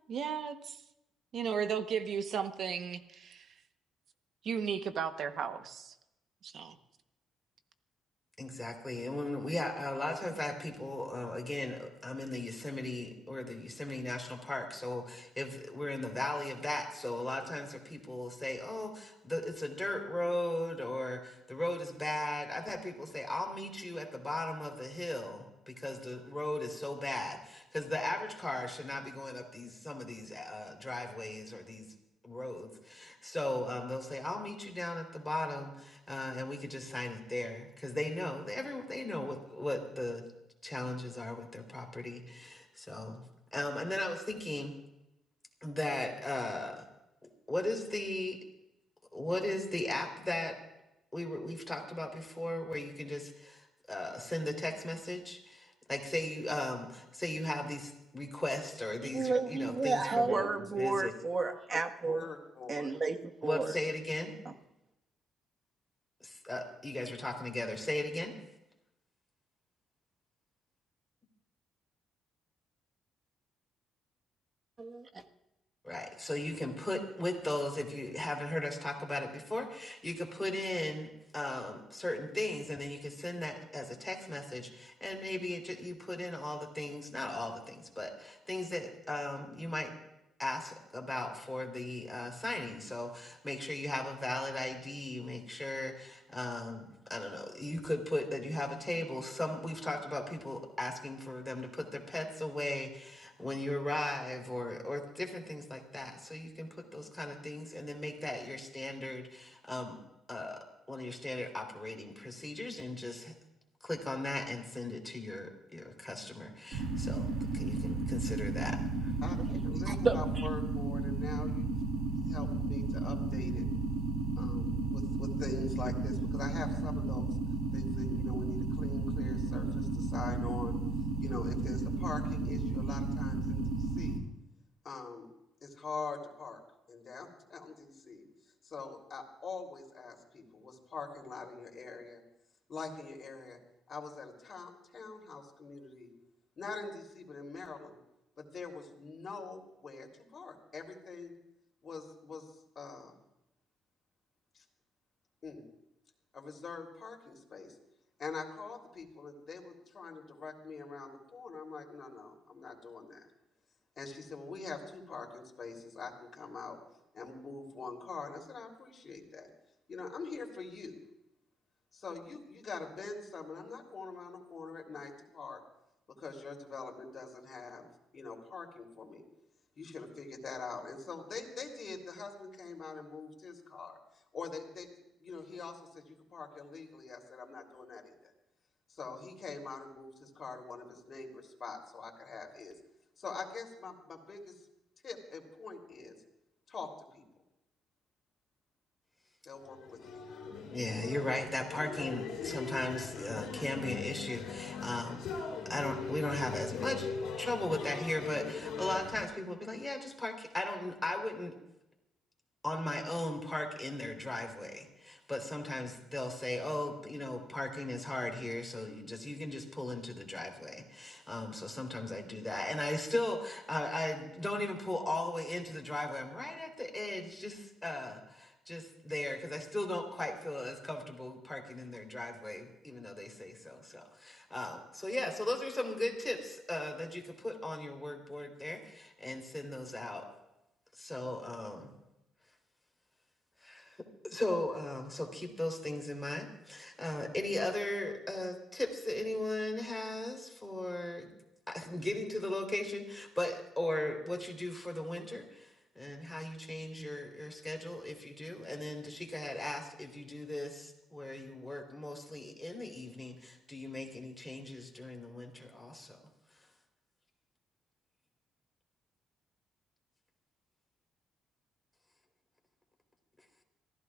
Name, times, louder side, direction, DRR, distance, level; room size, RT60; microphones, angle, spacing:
voice 1, 0.1-0.8 1.3-3.5 4.4-5.9 6.4-6.8, right 7 dB, 65° right, 9 dB, 1.1 m, -35 dB
voice 2, 8.4-31.9 32.2-40.3 40.6-43.3 43.5-44.7 45.6-46.9 47.5-48.4 49.1-50.6 51.1-60.5 60.7-61.1 63.4-64.3 66.2-68.3 75.8-89.9 90.4-110.0 110.3-113.3 113.8-119.1 200.7-205.2 205.7-207.1 207.4-211.5 212.6-240.3 240.9-241.9 243.6-244.0 244.2-251.3 251.7-255.7 256.0-266.2, left 1 dB, 10° left, 2 dB, 3.8 m, -37 dB
voice 3, 59.1-62.3 62.7-63.7 64.4-64.5 74.8-75.2 119.3-119.4 119.8-120.5, right 3 dB, 35° right, 4 dB, 1.5 m, -32 dB
voice 4, 62.1-62.9 119.2-121.7 122.3-123.6 124.4-127.4 127.7-130.8 131.2-134.2 134.8-135.3 135.6-136.6 136.9-138.2 138.6-142.2 142.7-143.6 143.9-146.1 146.6-148.0 148.4-150.1 150.3-151.3 151.8-152.5 152.8-153.1 154.6-154.7 155.4-155.6 156.3-157.8 158.2-163.3 164.0-166.8 167.1-169.5 169.9-171.0 171.9-175.6 176.2-177.9 178.1-179.2 179.8-184.0 184.3-184.9 185.2-188.3 188.9-192.8 193.2-194.5 195.0-196.2 196.7-197.2 199.5-200.5, left 4 dB, 45° left, 2 dB, 3.4 m, -44 dB
sound 1, 116.7-134.2, right 3 dB, 80° right, 2.6 m, -33 dB
sound 2, 199.6-209.2, left 5 dB, 85° left, 2.8 m, -40 dB
26.5 x 15.5 x 2.5 m, 0.88 s
cardioid pair, 90°, 0 cm